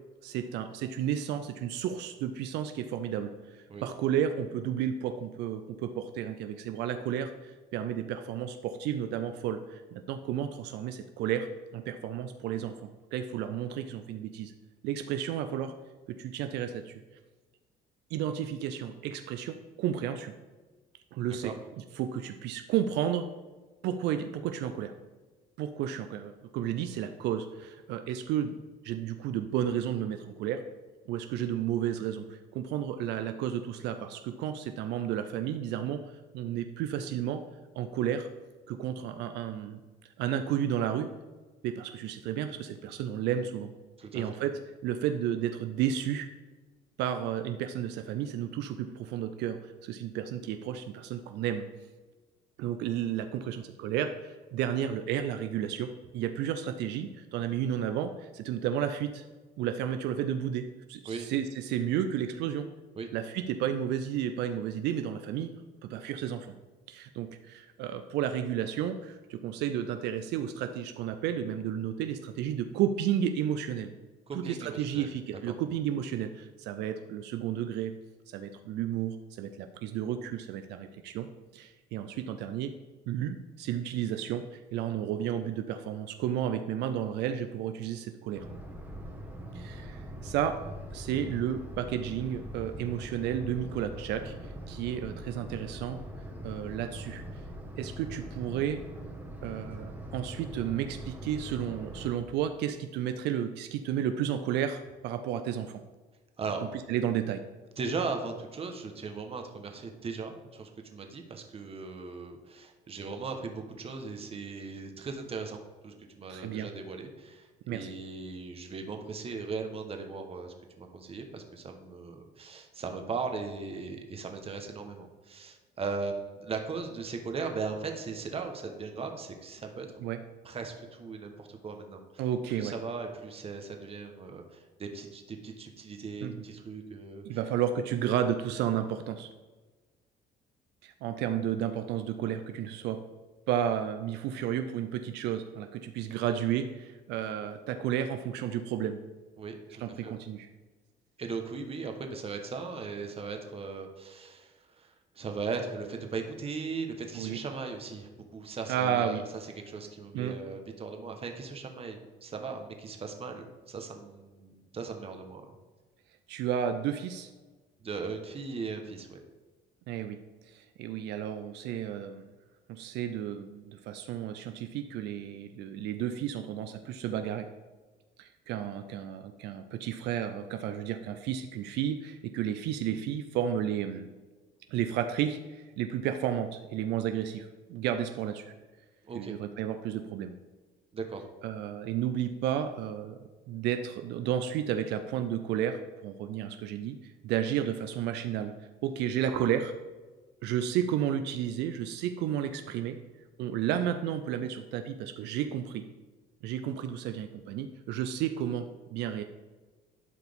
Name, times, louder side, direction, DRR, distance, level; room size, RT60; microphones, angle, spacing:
voice 1, 0.2-11.5 11.7-14.5 14.8-15.7 16.1-17.0 18.1-20.3 21.1-21.5 22.0-23.3 23.8-24.9 25.6-28.6 28.8-30.6 31.1-37.4 37.7-38.3 38.7-39.8 40.2-41.1 41.6-43.7 44.1-44.5 44.8-46.3 47.0-51.6 52.6-59.2 59.6-62.7 63.1-65.5 65.8-66.5 66.9-73.9 74.3-77.9 78.3-81.3 81.5-82.7 83.1-88.4 89.5-90.6 90.9-96.0 96.4-97.4 97.8-98.8 99.4-105.8 106.6-107.4 116.3-116.7 117.7-117.9 130.0-130.2 132.2-132.7 136.2-136.4 137.2-139.3 140.8-143.0 143.5-149.0 149.8-150.5 157.1-157.4 158.7-159.2 160.1-160.4 166.3-167.3 169.9-170.2 170.5-172.3 172.7-177.5 178.2-184.1 184.7-188.5 189.1-190.3 191.4-193.2 193.5-198.5 198.8-199.7 200.4-203.0 203.4-205.9 206.4-209.2, right 10 dB, 85° right, 7 dB, 0.5 m, -32 dB
voice 2, 74.3-75.1 75.5-75.6 106.4-106.7 107.8-129.9 130.4-132.2 132.5-137.4 149.4-150.2 151.2-165.4 167.8-169.2 189.1-189.3 190.9-191.2, right 4 dB, 35° right, 4 dB, 1.2 m, -38 dB
sound 1, 88.3-102.2, right 1 dB, 10° right, 1.4 m, -42 dB
11.5 x 4.7 x 3.6 m, 1.3 s
cardioid pair, 110°, 17 cm